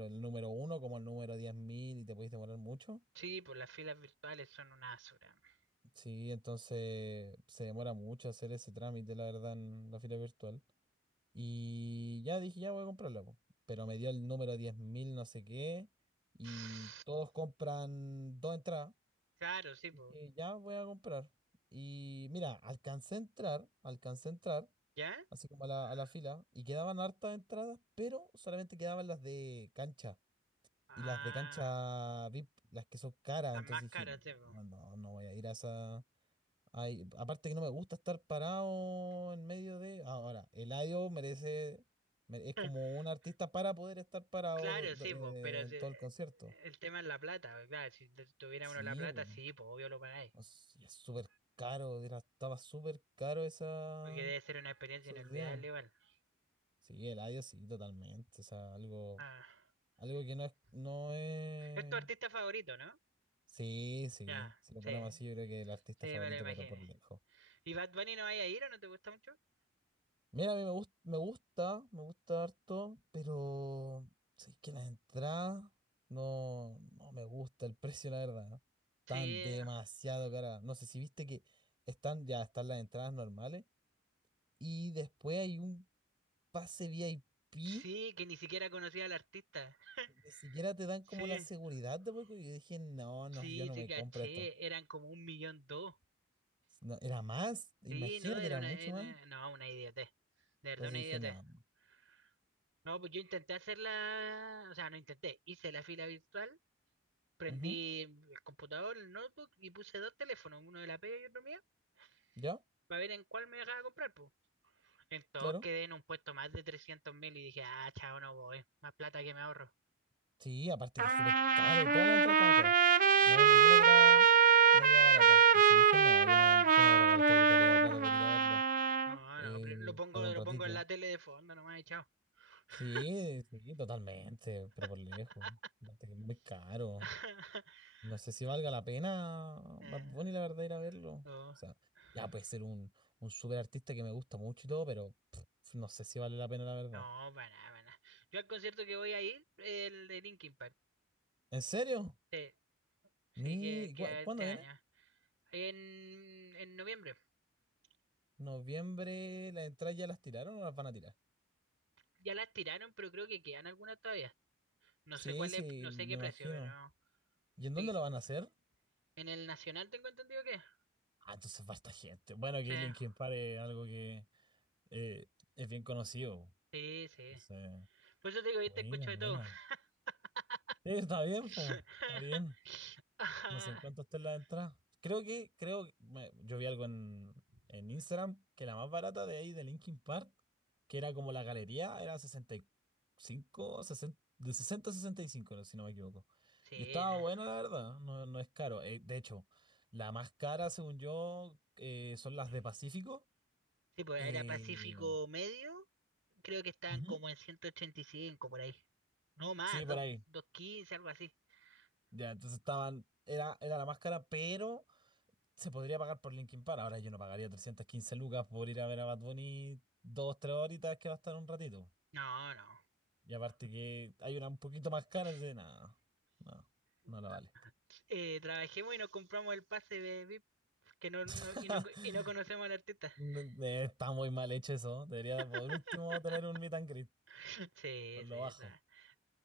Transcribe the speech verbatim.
el número uno como el número diez mil y te podéis demorar mucho. Sí, pues las filas virtuales son una basura. Sí, entonces se demora mucho hacer ese trámite, la verdad, en la fila virtual. Y ya dije, ya voy a comprarla, po. Pero me dio el número diez mil no sé qué. Y todos compran dos entradas. Claro, sí, pues. Y ya voy a comprar. Y mira, alcancé a entrar, alcancé a entrar, ¿ya? Así como a la, a la fila. Y quedaban hartas entradas, pero solamente quedaban las de cancha. Y las de cancha V I P, las que son caras. Las entonces más caras, dije, no, no, no voy a ir a esa. Ay, aparte que no me gusta estar parado en medio de. Ahora, Eladio merece. Es como un artista para poder estar parado. Claro, de, sí, pues, pero en si, todo el concierto. El tema es la plata, claro. Si tuviera uno sí, la plata, pues, sí, pues obvio lo pagáis. Es súper caro, era, estaba súper caro esa. Porque debe ser una experiencia inolvidable, igual. Sí, Eladio sí, totalmente. O sea, algo. Ah. Algo que no es, no es... Es tu artista favorito, ¿no? Sí, sí. Ya, si lo ponemos así, yo creo que el artista sí, favorito, pero por lejos. ¿Y Bad Bunny no vaya a ir o no te gusta mucho? Mira, a mí me gusta, me gusta, me gusta harto, pero sí que las entradas no, no me gusta el precio, la verdad. Están sí. demasiado caras. No sé si viste que están ya están las entradas normales y después hay un pase V I P. Sí, que ni siquiera conocía al artista. Ni siquiera te dan como sí. la seguridad de porque yo dije, no, no, sí, yo no me caché, compro esto. Eran como un millón dos. No, era más, sí, imagínate, no, era, era una, mucho más. No, una idiotez. De verdad, pues una idiotez. No. no, pues yo intenté hacer la... O sea, no intenté, hice la fila virtual, prendí uh-huh. el computador, el notebook y puse dos teléfonos, uno de la pega y otro mío. ¿Ya? Para ver en cuál me dejaba comprar, pues. Entonces claro. quedé en un puesto más de trescientos mil y dije, ah, chao, no voy. Más plata que me ahorro. Sí, aparte que es súper caro. Toda la entrada no, no, no, no, lo pongo, lo pongo en la tele de fondo nomás y chao. Sí, sí, totalmente, pero por lejos. Es muy caro. No sé si valga la pena, Bad Bunny, la verdad, ir a verlo. No. O sea, ya puede ser un... un super artista que me gusta mucho y todo, pero pff, no sé si vale la pena, la verdad. No, para nada, para nada. Yo al concierto que voy a ir es el de Linkin Park. ¿En serio? Sí. Ni... que, que ¿Cuándo viene? En, en noviembre. ¿Noviembre las entradas ya las tiraron o las van a tirar? Ya las tiraron, pero creo que quedan algunas todavía. No sé sí, cuál sí, es, no sé qué precio, pero... ¿Y en dónde sí. lo van a hacer? En el Nacional tengo entendido que... Ah, entonces falta gente. Bueno, que sí. Linkin Park es algo que eh, es bien conocido. Sí, sí. Entonces, por eso te digo, yo te escucho de todo. Sí, está bien, pues, está bien. No sé en cuánto está la entrada. Creo que, creo que, yo vi algo en, en Instagram, que la más barata de ahí de Linkin Park, que era como la galería, era sesenta y cinco, sesenta, de sesenta a sesenta y cinco, si no me equivoco. Sí. Y estaba bueno, la verdad, no, no es caro. Eh, de hecho... La más cara, según yo, eh, son las de Pacífico. Sí, pues era eh... Pacífico medio. Creo que estaban uh-huh. como en ciento ochenta y cinco por ahí. No más, sí, por ahí. doscientos quince, algo así. Ya, entonces estaban... Era, era la más cara, pero se podría pagar por Linkin Park. Ahora yo no pagaría trescientas quince lucas por ir a ver a Bad Bunny dos, tres horitas que va a estar un ratito. No, no. Y aparte que hay una un poquito más cara de nada. No, no la vale. Eh, trabajemos y nos compramos el pase de V I P que no, no, y, no, y no conocemos al artista. Está muy mal hecho eso. Debería por último tener un meet and greet. Sí, por lo sí, bajo.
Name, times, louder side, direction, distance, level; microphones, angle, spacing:
voice 1, 0.0-3.0 6.0-10.6 11.3-13.3 13.7-15.9 16.4-18.9 20.1-21.3 21.7-24.7 25.5-30.1 31.0-34.1 34.5-36.0 36.7-41.8 42.3-46.5 48.7-49.4 50.4-51.3 51.6-54.3 55.1-55.6 56.8-59.2 60.0-62.1 63.5-67.2 70.3-74.1 74.4-75.7 76.1-78.6 79.1-81.4 81.9-83.6 84.6-85.8 86.5-87.2 87.5-87.9 90.4-94.5 96.8-99.2 100.8-101.5 107.5-107.8 112.4-112.6 115.4-115.6 120.4-122.7 123.3-124.3 124.7-128.6 129.4-130.8 132.7-135.5 135.8-137.1 138.0-141.3 141.6-141.7 142.1-147.0 151.5-152.1 153.4-154.7 158.4-161.1 165.1-166.7 167.6-168.5 171.2-174.2 174.9-175.3 175.6-176.5 177.5-177.9 178.7-179.5 180.9-181.8 182.1-182.5 183.5-184.7 185.0-187.3 187.7-190.3 190.9-192.6 193.2-203.2 204.2-205.1 206.9-207.2 209.7-210.2 212.1-215.1 215.6-221.9 223.3-225.9 226.4-226.6 227.1-227.5 231.3-232.3 233.2-237.1 238.2-238.7, right 1 dB, 25° right, 5.8 m, -43 dB
voice 2, 3.2-5.5 16.4-17.0 19.4-20.2 25.0-25.3 30.9-31.7 33.5-34.6 42.6-43.0 44.6-46.0 46.6-50.3 54.0-56.1 59.2-59.6 61.8-63.0 64.3-64.5 64.8-65.2 66.0-66.9 67.3-69.4 79.1-79.7 87.7-90.6 91.2-91.5 93.3-96.0 97.9-100.1 100.6-101.4 101.9-102.2 102.8-106.6 107.4-111.6 112.0-112.1 112.9-114.3 115.1-119.7 123.2-123.6 129.1-132.0 132.4-133.1 134.8-134.9 135.4-135.5 137.0-138.2 139.8-140.2 141.3-141.6 142.0-142.2 146.9-150.7 152.3-152.5 153.4-154.8 155.5-157.2 162.2-164.3 165.1-166.9 167.8-167.9 169.2-170.7 172.7-172.9 176.7-177.4 178.0-180.8 181.5-183.9 196.6-197.2 204.0-205.8 206.4-208.8 209.4-210.0 210.5-211.9 222.1-222.8 225.2-225.3 227.3-227.4 227.9-230.4 231.0-233.4 235.7-236.4 237.3-239.2, right 4 dB, 80° right, 5.3 m, -44 dB
Trumpet, 121.0-129.2, right 7 dB, 40° right, 1.0 m, -25 dB
head